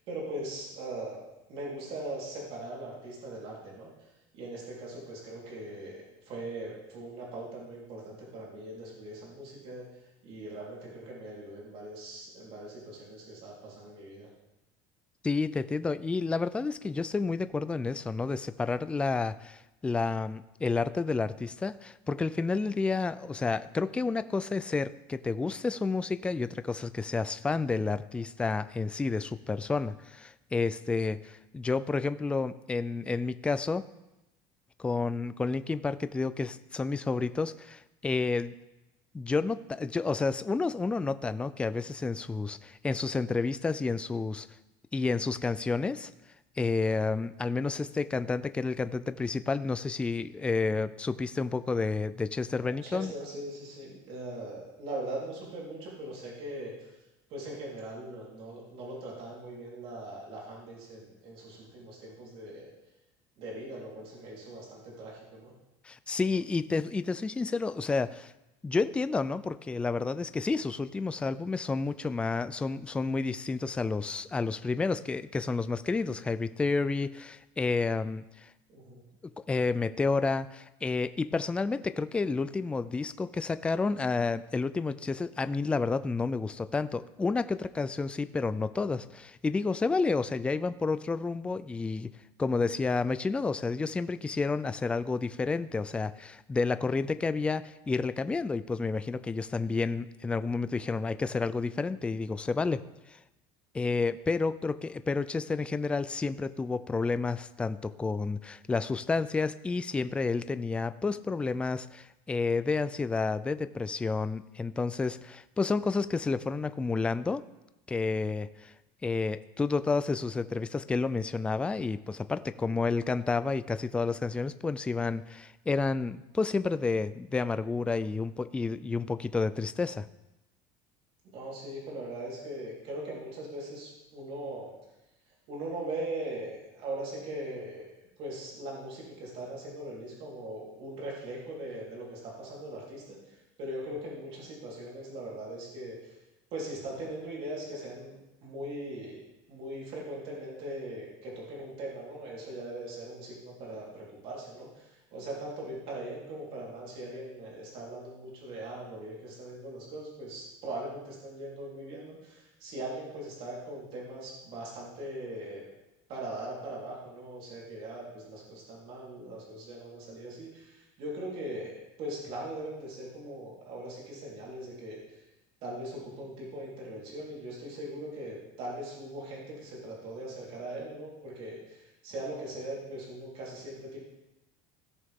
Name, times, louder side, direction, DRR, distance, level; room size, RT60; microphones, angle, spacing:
voice 1, 0.1-1.2 1.5-3.9 4.3-6.0 6.3-9.8 10.2-14.3 52.7-56.9 57.3-62.7 63.4-65.5 78.7-79.0 131.3-134.7 135.5-137.9 138.2-146.2 146.5-148.1 148.4-149.2 149.5-165.6 166.1-175.2 175.6-184.0, right 1 dB, 55° right, -4 dB, 3.8 m, -40 dB
voice 2, 15.2-33.9 34.8-38.5 39.1-44.5 44.9-46.1 46.6-53.1 65.8-68.3 68.6-78.5 79.4-92.1 92.4-102.8 103.1-103.2 103.7-117.4 117.9-118.7 119.0-130.1, left 4 dB, 10° left, 13 dB, 0.3 m, -30 dB
17.0 x 6.6 x 3.6 m, 0.96 s
cardioid pair, 140°, 12 cm